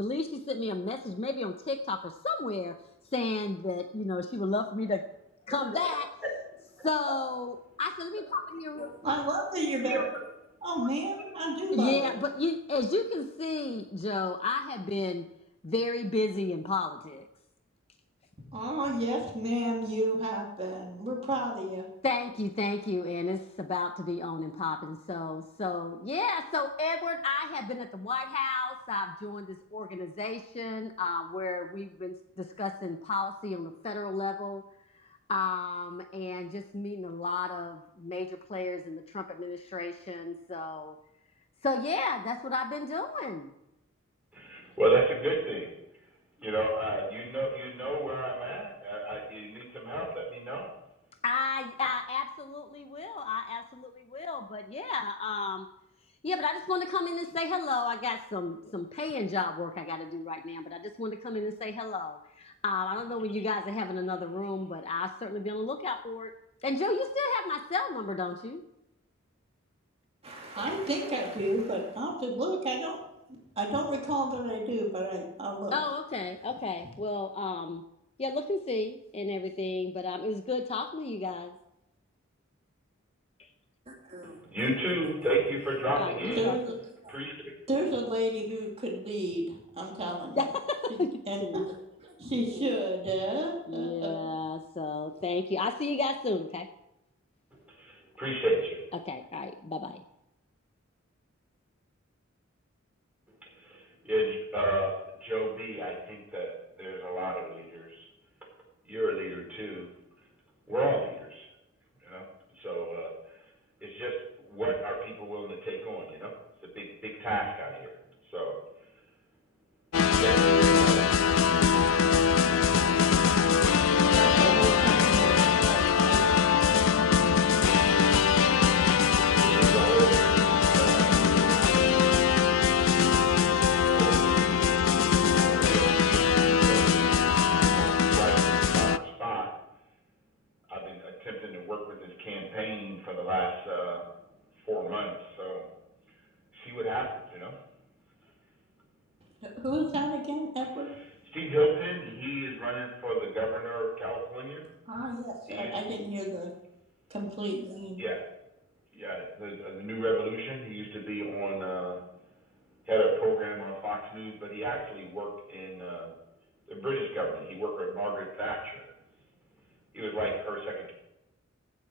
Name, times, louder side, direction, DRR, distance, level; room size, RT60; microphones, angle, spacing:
voice 1, 0.0-2.8 3.1-5.0 5.5-6.1 6.8-8.9 11.7-15.2 15.6-17.3 22.0-34.6 35.3-41.0 41.6-43.5 51.2-55.7 56.2-66.3 66.6-68.6 75.7-77.8 78.2-81.5 86.0-86.6 90.4-91.7 93.7-96.7 98.2-98.3 99.0-100.0, left 3 dB, 30° left, 7 dB, 0.6 m, -32 dB
voice 2, 9.0-10.0 10.6-12.1 18.5-21.8 70.2-73.0 73.3-75.8 83.9-84.7 86.4-86.8 87.0-87.2 87.7-90.4 90.9-91.6 92.0-93.9 94.2-94.3 124.0-126.3 149.6-150.9 154.9-156.5 157.1-158.0, right 1 dB, 30° right, -1 dB, 2.4 m, -32 dB
voice 3, 44.4-45.6 46.4-50.7 84.5-86.5 87.1-87.3 98.2-98.8 104.1-104.9 105.2-106.5 106.8-107.9 108.9-109.8 110.7-111.5 112.1-112.2 112.6-113.1 113.8-114.1 114.5-116.3 116.7-117.9 118.3-118.5 120.2-121.4 129.1-131.9 133.9-134.9 135.3-137.2 137.6-137.8 138.1-138.4 138.7-139.5 140.7-144.0 144.7-145.6 146.6-147.0 147.3-147.5 151.3-154.6 155.5-155.7 158.0-158.1 158.9-162.0 162.9-166.1 166.7-168.8 169.9-170.9, right 1 dB, 5° right, -3 dB, 4.8 m, -32 dB
sound 1, 119.9-139.0, left 7 dB, 85° left, 0.4 m, -22 dB
15.5 x 7.5 x 4.7 m, 0.87 s
head